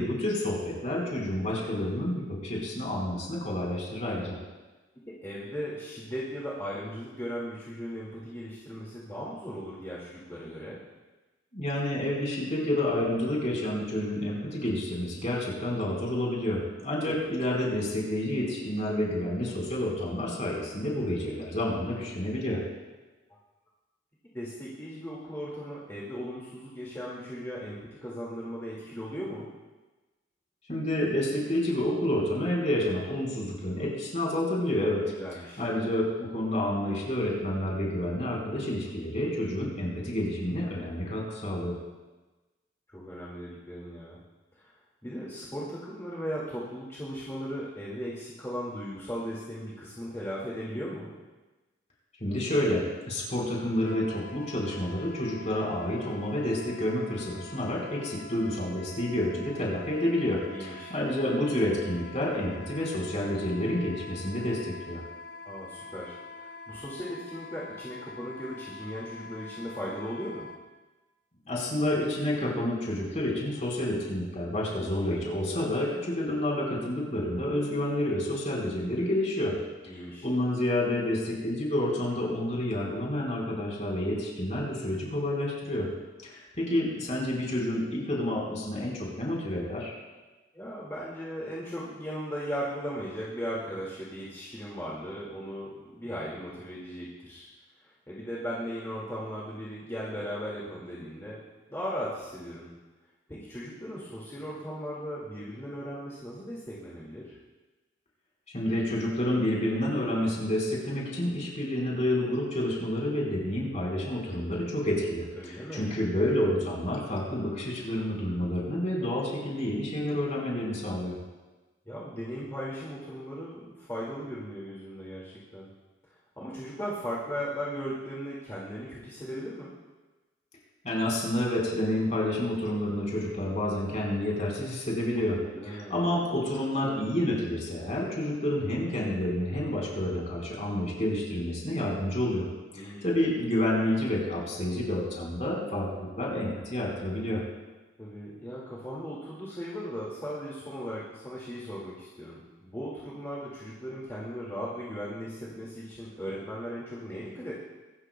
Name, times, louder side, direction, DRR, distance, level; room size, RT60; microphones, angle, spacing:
voice 1, 0.0-4.4 11.5-22.6 30.7-35.1 35.6-41.8 52.2-65.0 71.5-79.6 79.8-79.9 80.2-85.9 86.2-89.9 108.5-121.2 130.8-142.5 142.7-147.4, left 1 dB, 40° left, -3 dB, 4.3 m, -29 dB
voice 2, 5.2-10.8 17.0-17.1 24.3-29.5 35.1-35.6 42.9-44.2 44.6-44.7 45.0-51.1 60.5-60.9 65.4-70.5 79.9-80.3 90.5-97.5 97.8-101.4 101.7-102.7 103.3-107.4 115.3-116.0 121.9-125.7 126.4-129.7 135.2-136.0 142.7-143.0 148.0-157.6, equal, 15° left, -6 dB, 2.0 m, -37 dB
Wind instrument woodwind instrument, 53.8-70.6, left 3 dB, 65° left, 1.3 m, -45 dB
24.5 x 13.0 x 2.2 m, 1.2 s
head